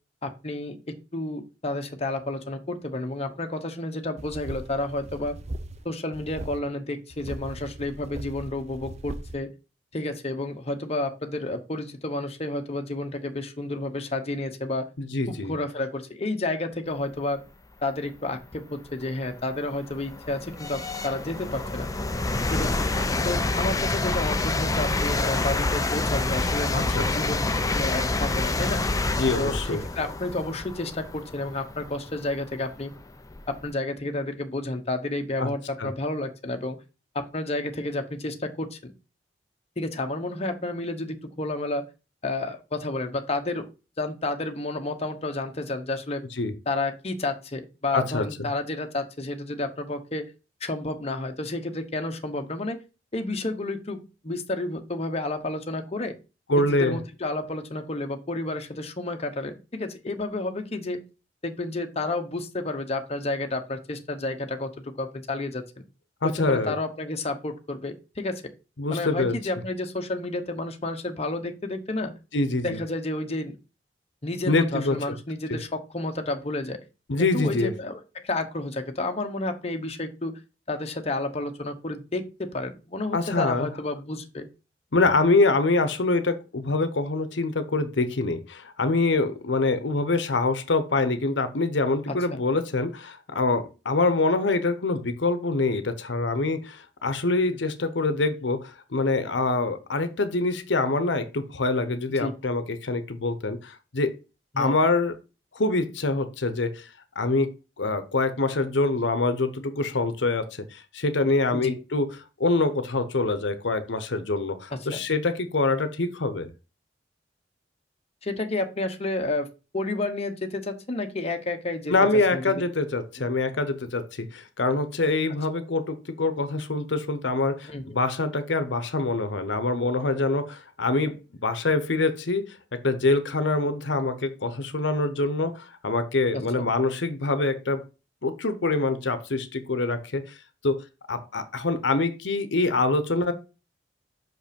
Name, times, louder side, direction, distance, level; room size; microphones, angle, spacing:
voice 1, 0.2-5.4 5.8-9.5 9.9-14.9 15.3-17.4 17.8-21.9 22.5-22.8 23.2-28.8 29.4-32.9 33.5-36.8 37.1-38.9 39.8-41.8 42.2-43.7 44.0-46.2 46.7-50.3 50.6-52.8 53.1-56.2 56.6-61.0 61.4-65.8 66.2-68.5 68.9-72.1 72.6-73.6 74.2-76.8 77.2-80.4 80.7-84.5 92.3-92.4 102.2-102.3 104.5-104.8 111.5-111.8 114.7-115.0 118.2-119.5 119.7-121.9 122.3-122.4 123.2-123.3 127.7-128.0 136.3-136.7, left 2 dB, 35° left, 1.1 m, -31 dB
sound 1, 4.2-5.8 6.1-6.6 7.1-9.4, right 1 dB, 40° right, 0.7 m, -38 dB
voice 2, 15.0-15.5 26.9-27.0 29.2-29.8 35.4-35.5 35.8-35.9 46.4-46.5 47.9-48.2 56.5-57.0 66.2-66.8 68.8-69.4 72.3-72.8 74.5-75.0 75.5-75.6 77.1-77.7 83.1-83.7 84.9-104.2 104.6-105.1 105.5-106.9 107.2-107.5 107.8-116.5 121.9-132.6 132.8-137.8 138.2-140.4 140.6-143.3, left 3 dB, 85° left, 0.9 m, -25 dB
sound 2, 18.2-18.3 18.9-33.7, left 2 dB, 20° left, 0.6 m, -28 dB
6.0 x 5.3 x 5.2 m
head